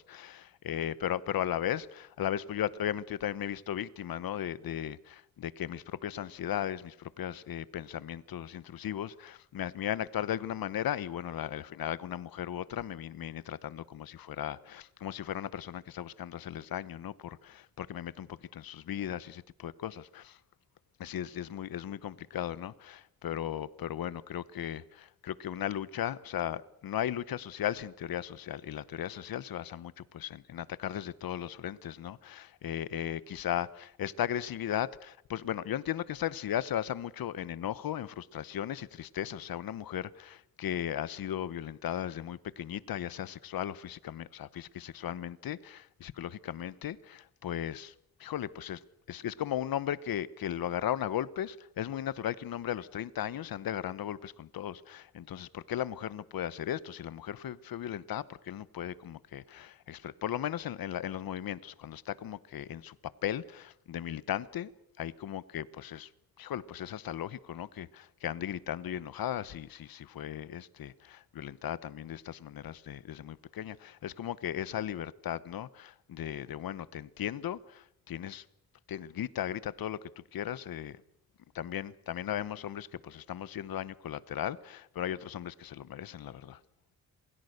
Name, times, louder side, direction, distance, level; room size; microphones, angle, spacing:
voice 1, 0.0-20.4 21.0-47.9 48.2-48.8 49.1-62.9 63.2-66.1 66.4-78.4 78.9-80.0 80.3-81.0 81.5-86.6, left 11 dB, 85° left, 1.0 m, -36 dB
27.5 x 21.5 x 6.7 m
wide cardioid pair, 130°, 34 cm